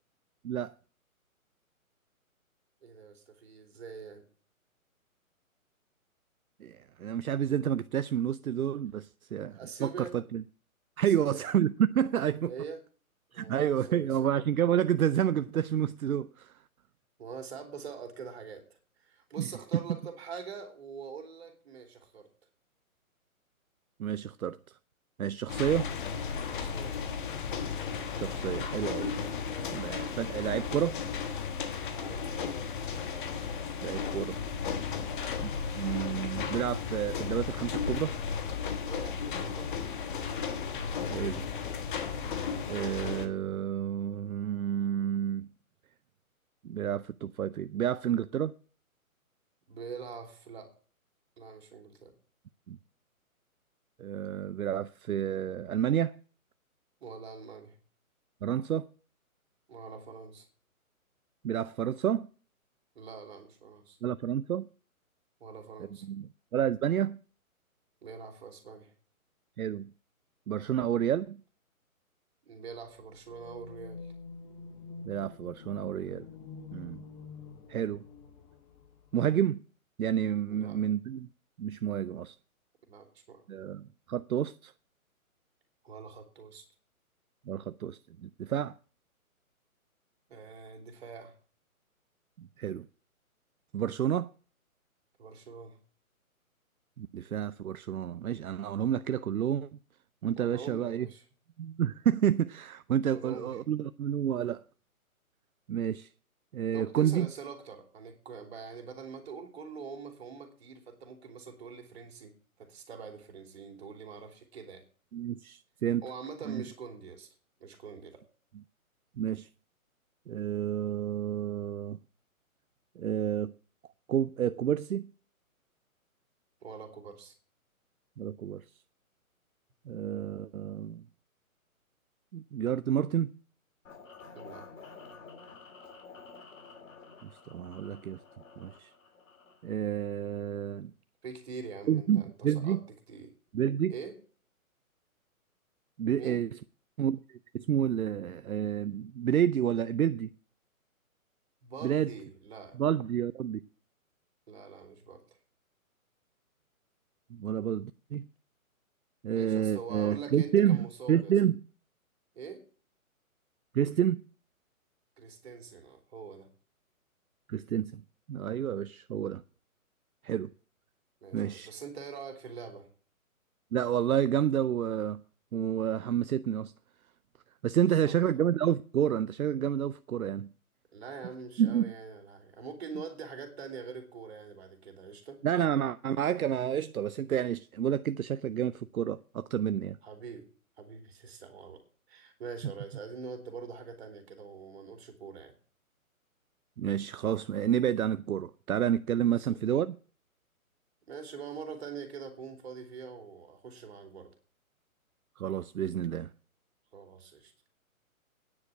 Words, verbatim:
لا. ايه ده يا اسطى، في إيه؟ ازاي يعني؟ يعني انا مش عارف ازاي انت ما جبتهاش من وسط دول، بس يعني فكر اثيوبيا. طيب كده. ايوه اصلا. ايوه. هي. ما ايوه ايوه، هو اظنش. عشان كده بقول لك انت ازاي ما جبتهاش من وسط دول. ما هو ساعات بسقط كده حاجات. بص اختار لك طب حاجة واقول لك ماشي اخترت. ماشي اخترت. ماشي شخصية. شخصية. شخصية حلوة أوي. لا- فن- لعيب كرة. لا. لعيب كرة. مم، بيلعب في في الدوريات الخمسة الكبرى. حلو. أم، بيلعب في التوب فايف. إيه؟ بيلعب في انجلترا. بيلعب في لا. لا مش في انجلترا. أه، بيلعب في ألمانيا. ولا المانيا. فرنسا. ولا فرنسا. بيلعب في فرنسا. لا لا مش فرنسا. ولا فرنسا. ولا فرنسا. أم، ولا اسبانيا. بيلعب في اسبانيا. حلو. برشلونة او ريال. بيلعب في برشلونة والريال. بيلعب في برشلونة او ريال. مم. حلو. مهاجم يعني م- لا. من. مش مهاجم اصلا. لا مش مهم. أه، خط وسط. ولا خط وسط. ولا خط وسط. دفاع. آه دفاع. حلو. في برشلونة. في برشلونة. دفاع في برشلونة. ماشي انا هقولهم لك كده كلهم. وانت يا باشا قولهم لي بقى يا ايه. باشا. وانت قول قولهم لي. قول لك منهم ولا لا. ماشي. آه، ممكن تسأل كوندي. أسئلة أكتر يعني ك- يعني بدل ما تقول كله هم في هم كتير، فأنت ممكن مثلا تقول لي فرنسي فتستبعد الفرنسيين، تقول لي معرفش كده يعني. ماشي هو فهمتك. عامة مش كوندي يا اسطى، مش كوندي لا. ماشي. آه، آه، كوب- آه، كوبارسي. ولا كوبارسي. ولا كوبارسي. آه، جارد مارتن. لا. مش طبعا هقول لك يا اسطى ماشي. آه، في كتير يا عم، أنت أنت بيلدي. سقطت كتير. بيلدي. إيه؟ بي- آه، مين؟ اسمه. اسمه ال- آه، بريدي ولا بيلدي. براد. بالدي لا. بالدي يا ربي. لا لا مش برضه. ولا بالدي. ماشي يا اسطى، آه، هو آه، هقول لك أنت كان كريستين مصاب يا اسطى. كريستين. إيه؟ كريستين. كريستنسن اه هو ده. كريستنسن. ايوه يا باشا هو ده. حلو. ماشي يا اسطى، بس ماشي. أنت إيه رأيك في اللعبة؟ لا والله جامده و... وحمستني اصلا. بس انت شكلك خلصانة. جامد قوي في الكوره. انت شكلك جامد قوي في الكوره يعني. لا يا عم مش قوي يعني ولا حاجة، ممكن نودي حاجات تانية غير الكورة يعني بعد كده قشطة. لا انا مع- معاك انا قشطه. بس انت يعني ش- بقول لك انت شكلك جامد في الكوره اكتر مني يعني. حبيبي حبيبي تسلم والله. ماشي يا ريس، عايزين نودي برضه حاجة تانية كده وما نقولش كورة يعني. ماشي خلاص نبعد عن الكوره. تعالى نتكلم مثلا في بالظبط. دول. ماشي بقى، مرة تانية كده أكون فاضي فيها وأخش معاك برضه. خلاص باذن الله. خلاص قشطة.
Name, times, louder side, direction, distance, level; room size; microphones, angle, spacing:
voice 1, 2.8-4.2 9.5-10.2 11.0-11.4 12.5-12.8 13.3-14.3 17.2-22.3 26.5-27.0 31.8-32.6 38.8-40.1 49.7-50.7 51.4-52.1 57.0-57.7 59.7-60.5 62.9-64.0 65.4-66.1 68.0-68.9 72.4-74.1 80.5-80.8 82.9-83.4 85.8-86.7 90.3-91.3 95.2-95.8 100.4-101.2 103.1-103.6 106.7-112.3 112.6-114.8 116.0-117.3 117.6-118.2 126.6-127.3 134.3-134.7 141.2-142.8 143.1-143.3 143.9-144.2 146.2-146.4 151.6-152.8 154.5-155.2 159.3-161.3 162.3-162.6 165.2-166.5 171.2-172.9 177.8-178.1 180.9-185.4 190.0-190.5 190.8-191.8 192.1-195.5 199.3-199.6 201.1-204.3 206.9-207.5, right 6 dB, 45° right, 3.1 m, -44 dB
voice 2, 6.6-10.4 11.0-12.5 13.3-16.6 19.4-19.5 24.0-24.6 25.2-25.9 28.2-29.1 29.7-31.0 33.8-34.4 35.4-38.1 41.1-41.4 42.7-45.5 46.6-48.5 52.7-52.8 54.0-56.2 58.4-58.9 61.4-62.3 64.0-64.7 66.0-67.2 69.6-69.9 70.5-71.4 75.1-76.3 76.7-77.0 77.7-78.0 79.1-79.6 80.0-81.3 81.6-82.4 83.5-84.7 87.5-88.8 92.4-92.9 93.7-94.3 97.0-99.7 100.2-101.1 101.6-104.6 105.7-106.1 106.5-107.3 115.1-116.1 116.5-116.6 119.2-119.5 120.3-122.0 123.0-123.5 124.1-125.1 128.2-128.6 129.9-131.0 132.3-133.3 137.5-138.2 138.6-138.9 139.6-140.9 141.9-142.8 143.5-143.9 146.0-146.5 147.0-150.3 151.8-152.1 152.8-153.6 157.3-158.3 159.2-161.6 163.7-164.2 167.5-168.0 168.3-169.4 170.2-170.5 171.3-171.7 173.7-175.2 175.5-176.7 177.6-180.5 181.6-181.9 185.4-190.0 196.8-200.0 205.4-206.3, right 10 dB, 75° right, 0.6 m, -29 dB
sound 1, 25.5-43.3, left 6 dB, 35° left, 1.5 m, -34 dB
sound 2, 73.3-79.3, left 4 dB, 20° left, 1.4 m, -47 dB
sound 3, 133.8-139.8, left 4 dB, 60° left, 3.8 m, -51 dB
9.8 x 6.7 x 8.5 m
hypercardioid pair, 150°, 43 cm